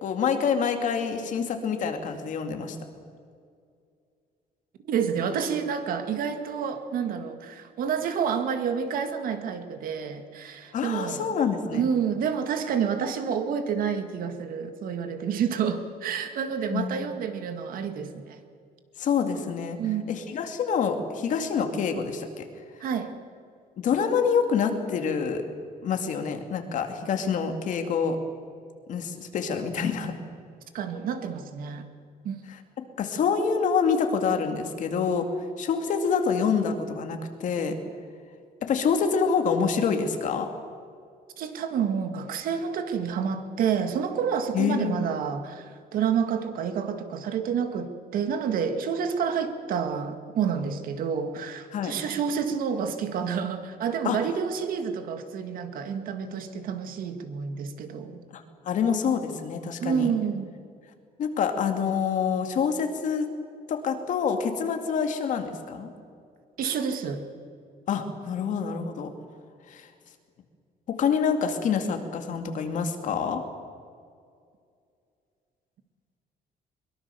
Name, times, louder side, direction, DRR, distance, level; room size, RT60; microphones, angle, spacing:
voice 1, 0.0-2.8 10.7-11.8 16.7-17.0 19.0-19.8 20.1-22.4 23.8-25.4 25.8-28.2 28.9-30.1 32.8-35.3 35.6-37.7 38.6-40.5 44.5-44.9 51.7-52.0 54.0-54.2 58.3-60.1 61.2-63.3 63.7-65.9 67.9-69.1 69.7-69.9 70.9-73.4, left 6 dB, 55° left, 5 dB, 2.4 m, -26 dB
voice 2, 4.9-11.4 11.7-18.4 19.8-20.0 22.8-23.1 30.7-31.9 32.2-32.4 41.4-58.2 59.8-60.5 66.6-67.2, right 7 dB, 65° right, 8 dB, 2.0 m, -29 dB
23.0 x 22.0 x 7.0 m, 2.3 s
cardioid pair, 170°, 16 cm